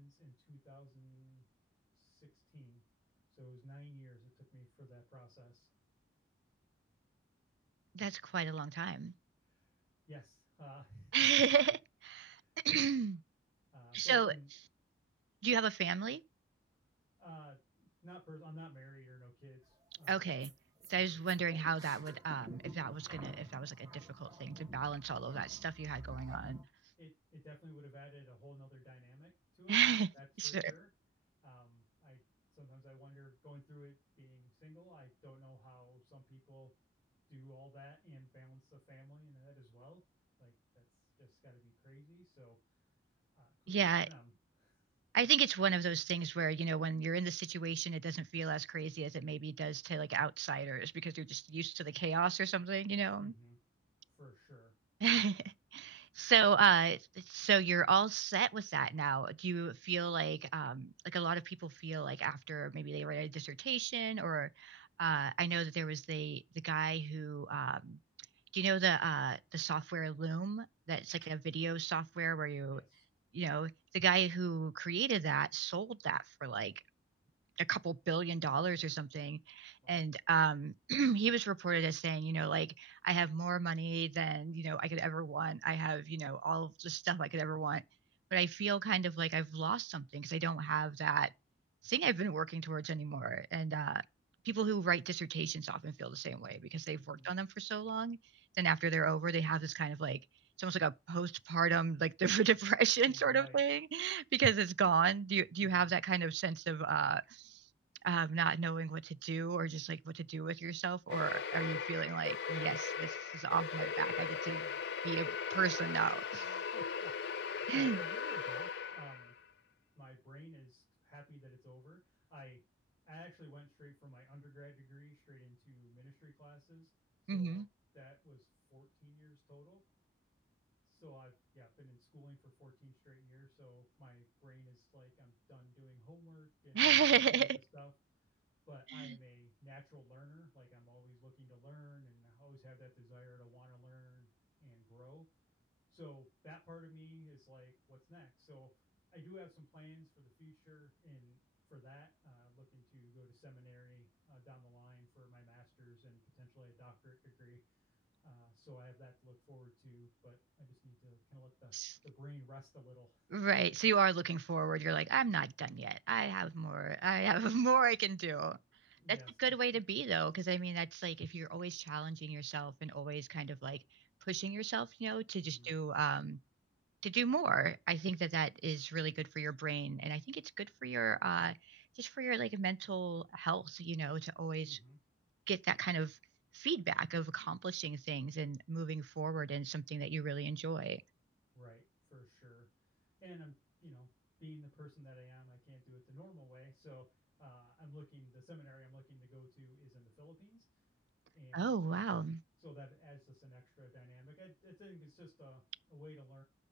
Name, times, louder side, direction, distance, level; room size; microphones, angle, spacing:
voice 1, 0.0-1.4 1.9-2.8 3.3-5.7 9.4-9.8 10.1-11.2 12.3-12.6 13.7-14.5 17.2-20.5 20.9-21.0 21.3-21.4 27.0-29.8 30.1-30.9 31.4-32.2 32.5-36.7 37.3-40.0 40.4-42.6 43.3-44.8 53.2-53.6 54.1-54.7 72.7-73.1 79.8-80.1 97.1-97.3 103.0-103.6 105.6-105.9 116.7-119.3 120.0-122.6 123.1-126.9 127.2-127.7 127.9-129.8 130.8-137.5 137.7-137.9 138.7-144.3 144.6-145.2 145.9-148.7 149.1-151.4 151.7-158.0 158.2-161.8 162.0-163.2 169.0-169.4 169.7-169.8 175.4-175.7 184.6-185.0 191.5-193.5 193.8-194.1 194.4-197.1 197.4-200.9 201.3-201.8 202.6-206.4, equal, 25° left, 5.6 m, -56 dB
voice 2, 7.9-9.1 11.1-12.4 12.6-13.2 13.9-14.3 15.4-16.2 20.1-20.5 20.9-26.6 29.7-30.1 30.4-30.6 43.7-44.1 45.1-53.3 55.0-55.4 55.7-68.0 68.5-72.8 73.3-76.7 77.6-87.8 88.3-91.3 91.8-94.0 94.5-98.2 98.6-100.2 100.6-107.6 108.0-114.7 115.0-116.6 117.7-118.0 127.3-127.7 136.7-137.6 138.9-139.1 161.7-161.9 163.3-168.6 169.1-173.8 174.3-176.4 177.0-184.8 185.5-186.2 186.5-191.0 201.5-202.4, right 7 dB, 70° right, 0.4 m, -34 dB
sound 1, 19.6-19.7 20.0-20.1 20.4-20.5 20.8-26.6, right 1 dB, 20° right, 1.0 m, -52 dB
sound 2, 111.1-119.4, left 6 dB, 65° left, 0.4 m, -39 dB
8.4 x 6.5 x 5.3 m
head